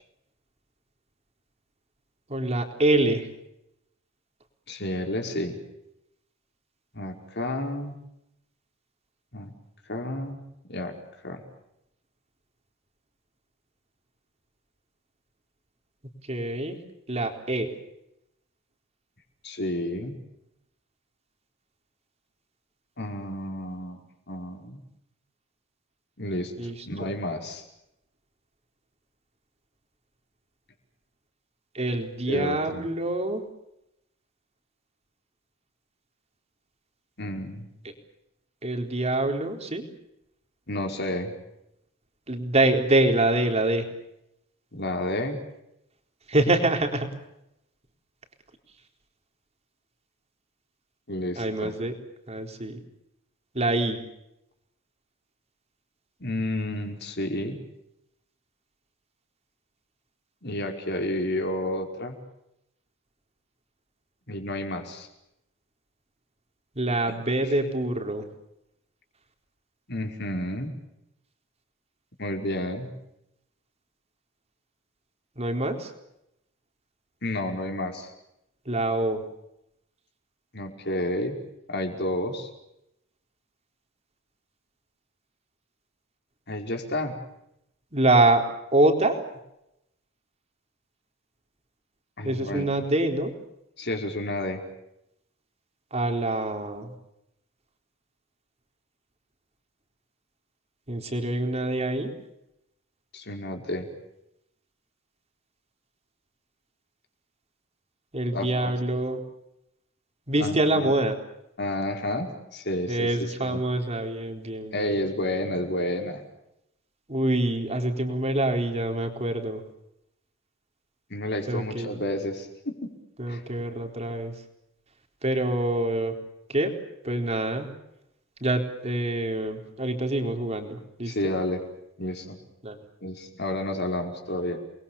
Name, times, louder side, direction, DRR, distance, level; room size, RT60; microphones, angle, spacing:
voice 1, 2.3-3.3 16.3-16.8 17.1-17.7 26.6-27.1 31.7-33.4 38.6-39.8 42.3-43.9 46.3-47.1 51.4-51.9 52.3-52.8 53.5-54.0 66.8-68.2 75.4-75.9 78.7-79.2 87.9-88.4 88.7-89.2 92.2-93.3 95.9-96.9 100.9-102.1 108.1-109.2 110.3-111.2 112.9-114.9 117.1-119.6 121.5-122.0 123.2-124.3 125.2-126.1 126.5-126.7 127.0-127.7 128.4-131.1 132.6-132.8, right 2 dB, 30° right, 4 dB, 4.1 m, -25 dB
voice 2, 4.7-5.6 6.9-7.9 9.3-9.5 9.9-10.4 10.7-10.9 11.2-11.4 19.4-20.2 23.0-24.0 24.3-24.8 26.2-26.5 26.9-27.6 32.3-32.9 37.2-37.7 40.7-41.3 44.7-45.4 51.1-51.7 56.2-57.6 60.4-62.2 64.3-65.1 67.1-67.2 67.4-67.5 69.9-70.7 72.2-72.9 77.2-78.1 80.5-81.4 81.7-82.5 86.5-87.2 92.2-92.8 93.8-94.6 103.1-103.9 108.3-109.0 110.4-110.9 111.6-113.6 114.7-116.2 121.1-122.9 123.3-123.4 131.1-131.6 132.0-132.4 133.0-134.6, left 1 dB, 55° left, 3 dB, 5.1 m, -30 dB
30.0 x 22.5 x 7.2 m, 0.84 s
head